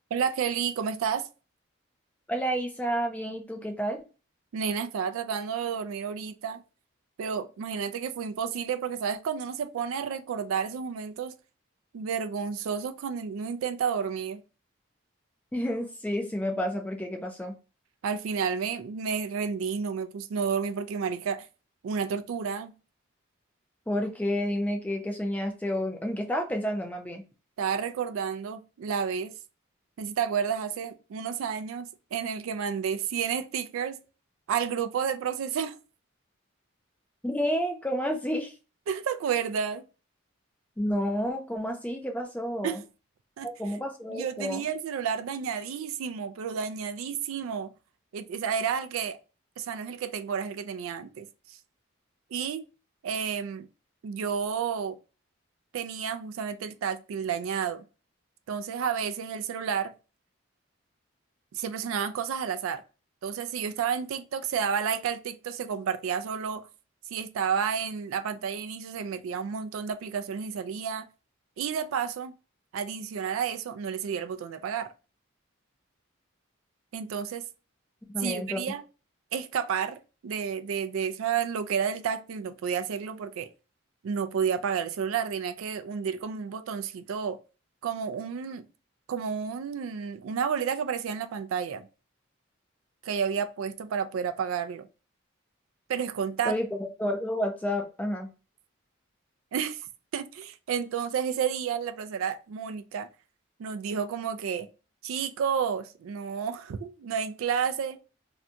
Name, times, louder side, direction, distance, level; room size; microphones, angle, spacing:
voice 1, 0.1-1.3 4.5-6.6 7.2-11.3 11.9-14.4 18.0-21.5 21.8-22.7 27.6-29.3 30.0-34.0 34.5-35.8 38.9-39.8 42.6-42.8 43.4-43.8 44.1-47.7 48.1-49.2 49.6-51.6 52.3-52.7 53.0-53.7 54.0-55.0 55.7-57.8 58.5-59.9 61.5-62.8 63.2-66.6 67.1-71.1 71.6-72.3 72.7-74.9 76.9-77.5 78.2-78.8 79.3-83.5 84.0-87.4 87.8-88.6 89.1-91.9 93.0-94.9 95.9-96.5 99.5-99.9 100.1-103.1 103.6-104.7 105.0-108.0, right 7 dB, 80° right, 0.3 m, -31 dB
voice 2, 2.3-4.0 15.5-17.6 23.9-27.2 37.2-38.5 40.8-42.8 43.4-44.6 78.0-78.6 96.5-96.7 97.0-98.3, equal, 5° left, 0.3 m, -30 dB
2.5 x 2.2 x 2.6 m
head